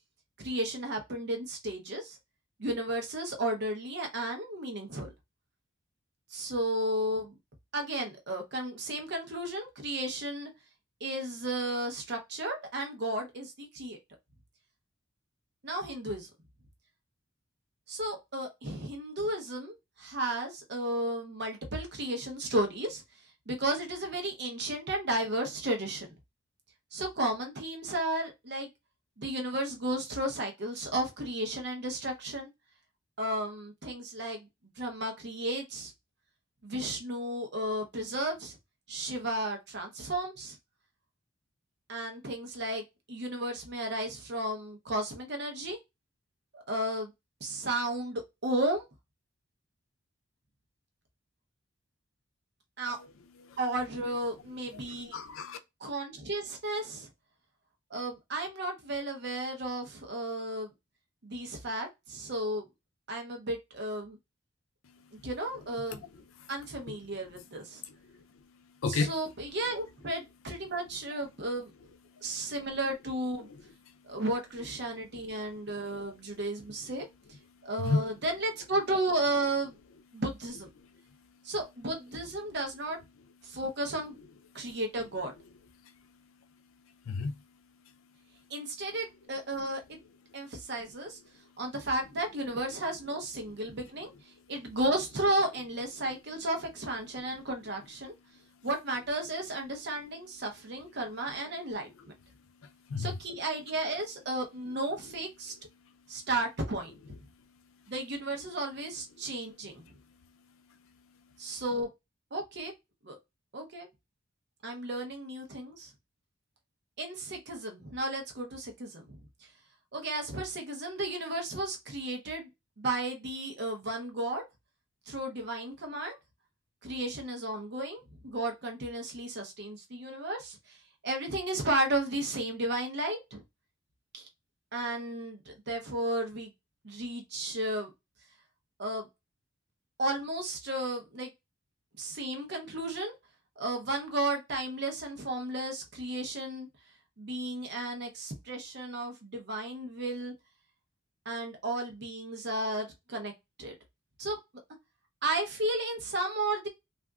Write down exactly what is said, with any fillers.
Creation happened in stages, universes orderly and meaningful. So again, uh, con- same conclusion: creation is uh, structured and God is the creator. Now Hinduism. So uh, Hinduism has uh, multiple creation stories because it is a very ancient and diverse tradition. So common themes are like the universe goes through cycles of creation and destruction. Um, things like Brahma creates, Vishnu uh, preserves, Shiva transforms, and things like universe may arise from cosmic energy, uh, sound Om, uh, or uh, maybe consciousness. Uh, I'm not well aware of uh, these facts, so I'm a bit, um, you know, uh, unfamiliar with this. Okay. So yeah, it's pre- pretty much uh, uh, similar to uh, what Christianity and uh, Judaism say. Uh, then let's go to uh, Buddhism. So Buddhism does not focus on creator God. Instead, it uh, uh, it emphasizes on the fact that universe has no single beginning. It goes through endless cycles of expansion and contraction. What matters is understanding suffering, karma, and enlightenment. So, key idea is uh, no fixed start point. The universe is always changing. So, okay, w- okay, I'm learning new things. In Sikhism, now let's go to Sikhism. Okay, as per Sikhism, the universe was created by the uh, one God through divine command. Creation is ongoing. God continuously sustains the universe. Everything is part of the same divine light, and therefore we reach uh, uh, almost uh, like same conclusion. Uh, one God, timeless and formless, creation being an expression of divine will, and all beings are connected. So I feel in some or the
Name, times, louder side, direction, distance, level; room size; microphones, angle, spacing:
voice 1, 0.4-2.2 2.6-5.1 6.3-7.4 7.7-10.5 11.0-14.0 15.6-16.3 17.9-23.0 23.5-26.1 26.9-28.7 29.2-32.5 33.2-34.5 34.8-35.9 36.6-38.6 38.9-40.6 41.9-45.8 46.5-47.1 47.4-48.8 52.8-53.0 53.6-55.2 55.8-57.1 57.9-60.7 61.2-62.6 63.1-64.2 65.2-66.0 66.5-67.8 68.9-71.7 72.2-73.5 74.0-77.1 77.6-79.8 80.1-80.7 81.4-83.0 83.4-84.2 84.5-85.3 88.5-90.0 90.3-91.2 91.6-94.1 94.5-98.1 98.6-101.9 103.0-105.5 106.1-106.9 107.9-109.9 111.4-111.9 112.3-112.7 113.0-113.2 113.5-113.9 114.6-115.9 117.0-119.2 119.9-122.5 122.8-124.4 125.1-126.2 126.8-130.8 131.0-133.4 134.1-134.3 134.7-136.5 136.8-137.9 138.8-139.1 140.0-141.3 142.0-143.1 143.6-146.7 147.2-150.3 151.3-153.3 153.6-153.7 154.2-154.4 155.2-156.7, right 1 dB, 55° right, 0.8 m, -33 dB
voice 2, 54.7-55.6 64.8-65.3 65.9-66.5 67.4-67.5 67.7-69.2 72.1-72.5 73.4-74.2 75.1-76.4 77.5-78.1 80.1-80.2 80.8-81.5 83.4-83.6 84.5-84.8 85.7-88.5 90.3-90.6 91.3-91.6 94.3-94.5 98.3-98.7 102.3-103.2 105.8-106.3 107.3-107.9 109.2-109.3 109.6-111.6, left 4 dB, 85° left, 0.5 m, -40 dB
3.6 x 2.5 x 2.3 m
head